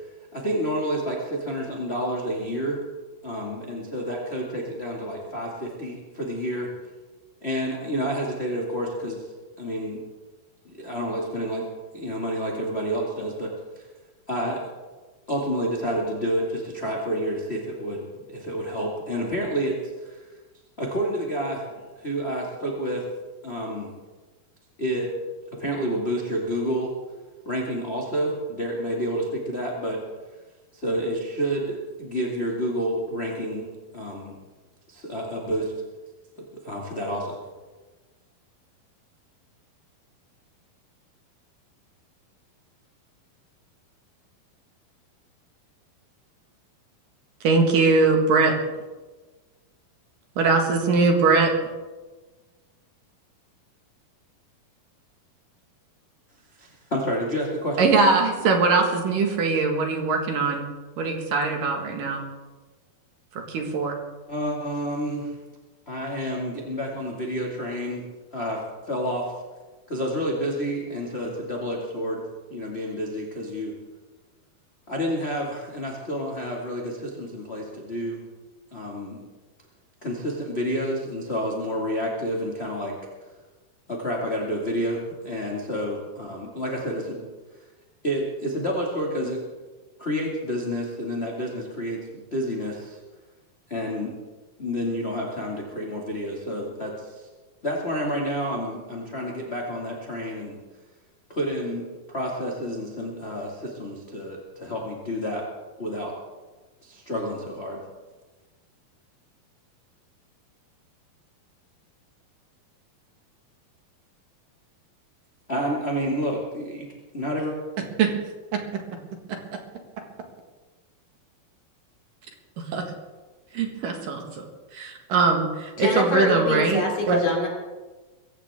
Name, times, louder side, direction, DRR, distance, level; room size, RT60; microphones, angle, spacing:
voice 1, 0.3-2.9 3.2-6.7 7.4-9.2 9.6-10.0 10.7-11.7 11.9-13.9 14.3-14.7 15.3-20.2 20.8-21.7 22.0-23.1 23.4-23.9 24.8-25.2 25.5-26.9 27.5-30.0 30.7-33.7 33.9-34.3 34.9-35.7 36.4-37.4 56.6-57.9 64.3-65.3 65.9-68.0 68.3-68.6 68.9-69.3 69.9-72.2 72.5-73.7 74.9-78.2 78.7-79.2 80.0-82.9 83.9-87.2 88.0-89.4 90.0-92.0 92.3-93.0 93.7-94.1 94.6-97.3 97.6-100.6 101.3-105.4 105.8-106.1 106.8-107.8 115.5-116.9 117.1-117.5, equal, 20° left, -3 dB, 1.8 m, -29 dB
voice 2, 47.4-48.6 50.4-51.5 57.8-60.6 61.0-62.3 63.5-64.0 118.0-118.1 118.5-118.8 119.3-119.4 122.7-122.8 123.5-124.4 124.7-127.2, right 4 dB, 65° right, 3 dB, 3.3 m, -21 dB
voice 3, 125.8-127.5, left 2 dB, 50° left, -1 dB, 4.2 m, -24 dB
23.5 x 16.0 x 3.7 m, 1.3 s
omnidirectional pair, 4.4 m